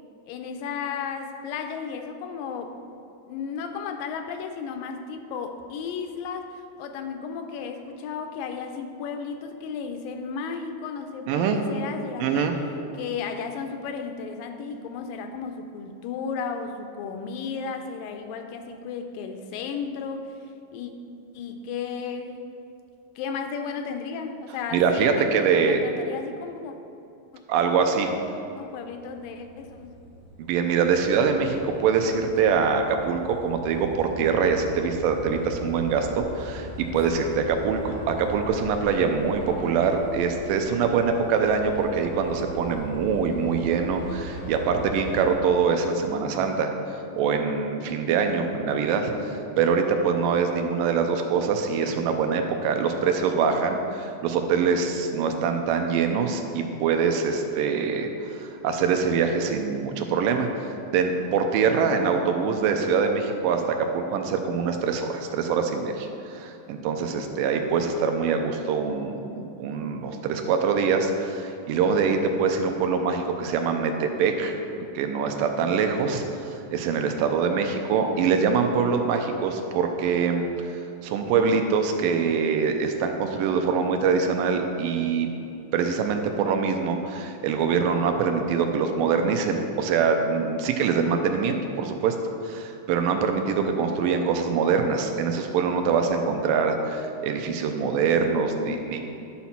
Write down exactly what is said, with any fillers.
en esas playas y eso, como, no como tal la playa, sino más tipo islas, o también como que he escuchado que hay así pueblitos que le dicen mágico, no sé por qué Ujú, será, será ujú. que, que allá son súper interesantes y cómo será como su cultura o su comida, será igual que así que, que el centro, y, y qué, qué más de bueno tendría, o sea, Mira, fíjate que sí, me encantaría de así como algo así. unos pueblitos de esos. Bien, mira, de Ciudad de México puedes irte a Acapulco, como te digo, por tierra y así te evitas, te evitas un buen gasto y puedes irte a Acapulco. Acapulco es una playa muy popular, este es una buena época del año porque ahí cuando se pone muy, muy lleno y aparte bien caro todo es en Semana Santa o en fin de año, en Navidad. Pero ahorita pues no es ninguna de las dos cosas y es una buena época. Los precios bajan, los hoteles no están tan llenos y puedes, este hacer ese viaje sin mucho problema. De, por tierra, en autobús de Ciudad de México hasta Acapulco van a ser como unas tres horas, tres horas y media. Entonces, este, ahí puedes estar muy a gusto un- unos tres, cuatro días. Y luego de ahí te puedes ir a un pueblo mágico que se llama Metepec, que no está tan lejos, es en el Estado de México. Y les llaman pueblos mágicos porque son pueblitos que están construidos de forma muy tradicional y precisamente por lo mismo el gobierno no ha permitido que los modernicen, o sea, sí que les den mantenimiento, por supuesto, pero no han permitido que construyan cosas modernas. En esos pueblos no te vas a encontrar edificios modernos, ni, ni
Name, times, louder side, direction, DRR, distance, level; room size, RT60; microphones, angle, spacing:
voice 1, 0.3-2.8 3.3-12.5 13.0-20.4 20.7-20.9 21.3-22.5 23.2-25.2 25.5-26.8 27.5-27.6 28.6-30.0 98.1-98.9, left 5 dB, 85° left, 6 dB, 2.4 m, -34 dB
voice 2, 11.3-11.6 12.2-12.5 24.7-25.8 27.5-28.1 30.4-74.5 74.9-85.3 85.7-92.2 92.4-99.0, right 5 dB, 85° right, 5 dB, 2.3 m, -24 dB
sound 1, 28.6-45.4, equal, 50° left, 1.8 m, -40 dB
11.5 x 4.2 x 5.9 m, 2.7 s
omnidirectional pair, 3.9 m